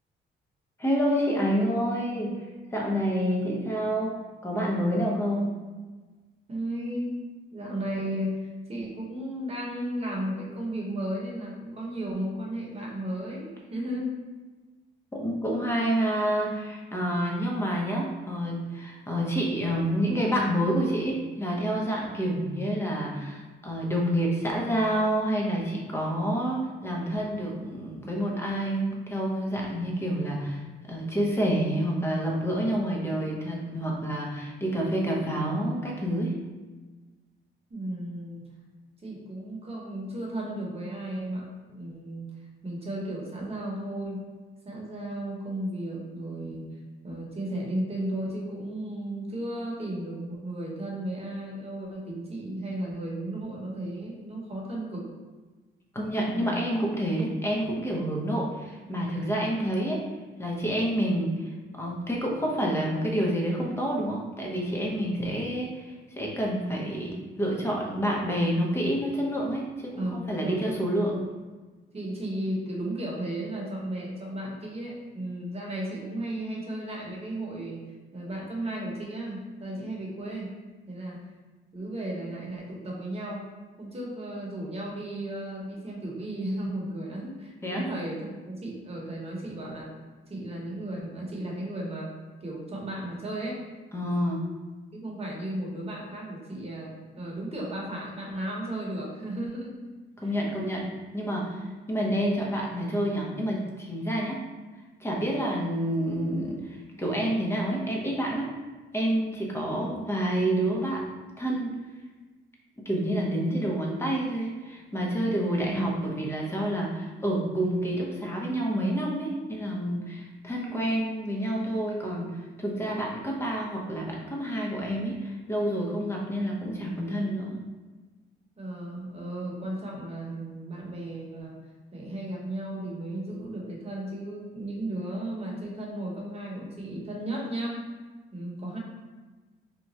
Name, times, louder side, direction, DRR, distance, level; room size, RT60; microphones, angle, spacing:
voice 1, 0.8-2.5 2.7-5.6 15.1-30.6 30.9-36.3 55.9-60.0 60.4-71.1 87.6-87.9 93.9-94.4 100.2-104.4 105.0-108.6 108.9-111.1 111.4-111.8 112.8-127.6, equal, 15° left, -2 dB, 0.8 m, -28 dB
voice 2, 6.5-7.2 7.5-14.1 37.7-38.4 39.0-42.3 42.6-44.2 44.6-46.7 47.0-55.1 56.2-56.6 69.9-70.8 71.0-71.3 71.9-77.8 78.1-80.5 80.9-81.2 81.7-83.4 83.8-89.9 90.3-92.1 92.4-93.6 94.9-99.7 100.2-100.3 100.6-100.7 101.6-101.7 128.6-131.6 131.9-137.8 138.3-138.8, right 1 dB, 30° right, -2 dB, 1.1 m, -34 dB
3.0 x 2.3 x 4.1 m, 1.3 s
cardioid pair, 90°, 20 cm